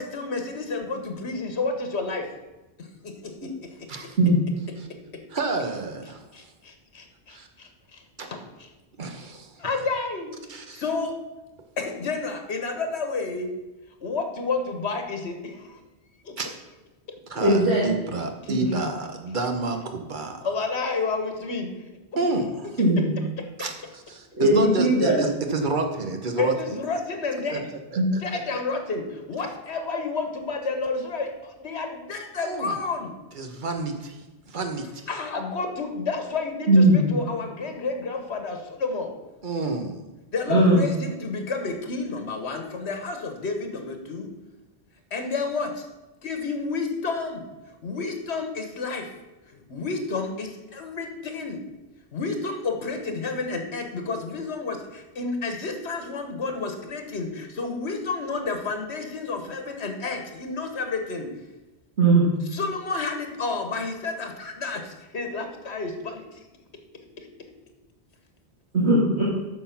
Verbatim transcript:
Still Mercedes and go to prison. So what is your life? So, General, in another way, what you want to buy is it. Kalibra ina damakuba. Oh, you are with me. Mm. It's not just it is, it is rotten. It is rotten. It is rotten and dead. Dead and rotten. Whatever you want to buy, the Lord is right. They are dead and gone. It is vanity. Vanity. Ah, go to. That's why you need to speak to our great great grandfather Solomon. Mm. The Lord raised him to become a king, number one, from the house of David, number two. And then what? Give him wisdom. Wisdom is life. Wisdom is everything. Wisdom operates in heaven and earth because wisdom was in existence when God was creating. So wisdom knows the foundations of heaven and earth. He knows everything. Mm. Solomon had it all, but he said after that, his lifestyle is vanity.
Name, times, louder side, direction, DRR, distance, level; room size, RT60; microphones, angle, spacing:
voice 1, 0.0-2.3 2.8-3.9 4.9-5.2 6.3-8.7 9.6-10.4 10.7-11.2 11.8-13.6 14.0-15.8 16.2-16.4 20.4-22.0 22.6-22.7 23.4-23.5 26.4-27.7 28.2-33.1 35.1-39.1 40.3-44.3 45.1-45.9 46.2-47.5 47.8-49.1 49.5-51.6 52.1-61.3 62.5-66.5 67.2-67.3, left 3 dB, 80° left, 5 dB, 1.5 m, -30 dB
voice 2, 5.3-6.2 7.3-7.5 8.2-8.3 9.0-9.6 10.5-10.8 16.4-16.5 17.3-20.4 22.2-22.8 23.6-26.5 27.5-27.6 27.9-28.2 32.4-32.7 33.3-34.2 34.5-35.0 39.4-40.0, right 3 dB, 50° right, 5 dB, 1.2 m, -29 dB
voice 3, 17.4-17.9 22.8-23.1 24.3-25.2 28.0-28.1 36.7-37.0 40.5-40.8 62.0-62.3 68.7-69.2, right 1 dB, 80° right, -7 dB, 2.5 m, -18 dB
8.6 x 6.2 x 5.9 m, 1.1 s
omnidirectional pair, 1.1 m